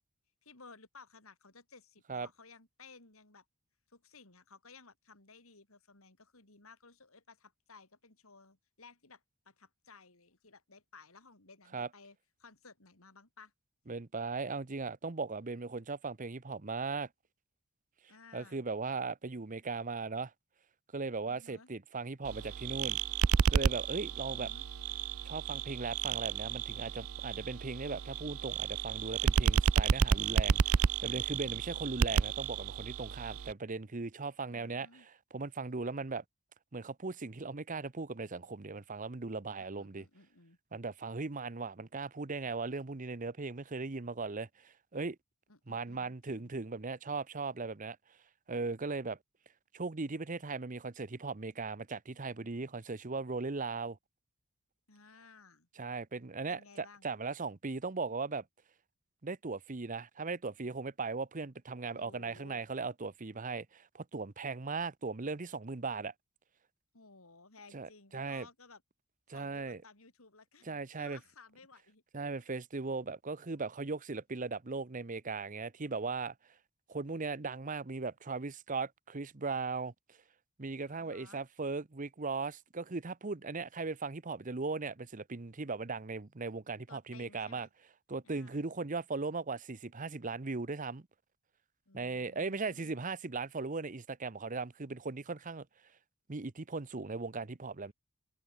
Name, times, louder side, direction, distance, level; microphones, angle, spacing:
voice 1, 0.4-3.4 3.9-13.5 18.1-18.7 21.2-21.7 24.3-24.7 34.5-35.1 39.6-40.6 45.5-46.5 54.9-55.7 56.5-57.1 61.9-62.6 66.9-68.8 69.3-72.0 80.9-81.4 86.9-87.7 88.2-88.6 91.9-93.1, left 4 dB, 80° left, 4.4 m, -57 dB
voice 2, 13.9-17.1 18.3-20.3 20.9-23.0 23.5-24.5 25.2-36.2 36.7-40.0 40.7-45.2 45.7-48.0 48.5-49.2 49.7-54.0 55.8-58.4 59.2-66.1 67.7-68.5 69.3-69.8 70.6-71.2 72.1-76.3 76.9-79.9 80.6-87.7 88.1-91.0 91.9-95.7 96.3-97.9, right 4 dB, 40° right, 0.9 m, -38 dB
sound 1, 22.2-33.5, right 6 dB, 85° right, 0.5 m, -31 dB
head